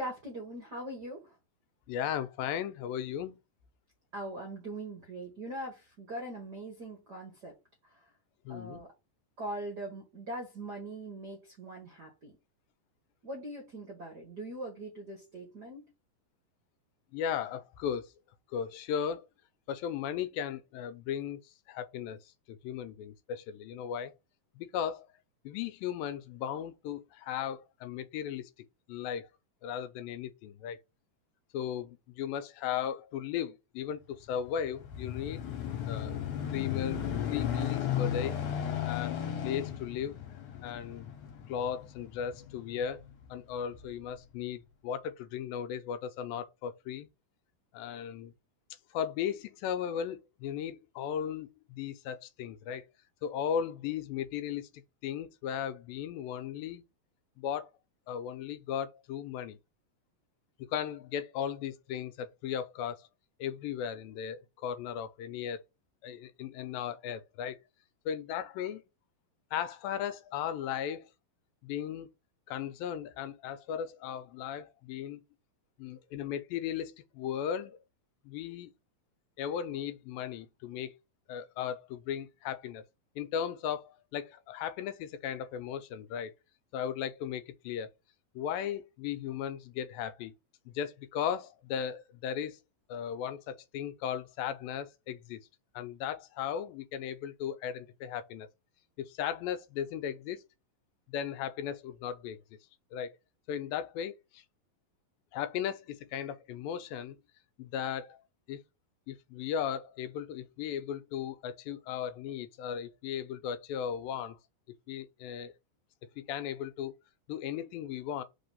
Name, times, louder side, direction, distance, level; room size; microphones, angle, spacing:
voice 1, 0.0-1.3 4.1-7.6 7.9-8.1 8.5-8.9 9.4-12.4 13.2-15.9, right 1 dB, 65° right, 1.0 m, -41 dB
voice 2, 1.9-3.4 8.5-8.8 17.1-18.1 18.5-19.3 19.7-21.4 21.7-24.1 24.6-25.1 25.5-28.5 28.9-29.3 29.6-30.8 31.5-35.4 35.9-36.2 36.5-37.0 37.3-38.4 38.9-39.2 39.4-40.2 40.6-41.1 41.5-43.0 43.3-47.1 47.7-48.3 48.9-52.8 53.2-54.7 55.0-56.8 57.4-57.7 58.1-59.6 60.7-63.1 63.4-65.6 66.0-67.6 68.1-68.8 69.5-71.1 71.6-72.1 72.5-75.2 75.8-77.8 78.3-78.7 79.4-80.9 81.3-82.8 83.2-86.3 86.7-87.9 88.4-90.3 90.7-92.6 92.9-95.4 95.7-98.5 99.0-100.4 101.1-102.4 102.9-103.1 103.5-104.4 105.3-107.2 107.6-108.2 108.5-108.6 109.1-114.4 114.9-115.5 116.2-116.9 117.3-118.2, left 9 dB, 85° left, 2.3 m, -36 dB
sound 1, 34.3-43.1 43.7-43.9, left 9 dB, 55° left, 2.1 m, -35 dB
5.0 x 3.7 x 5.4 m
omnidirectional pair, 4.2 m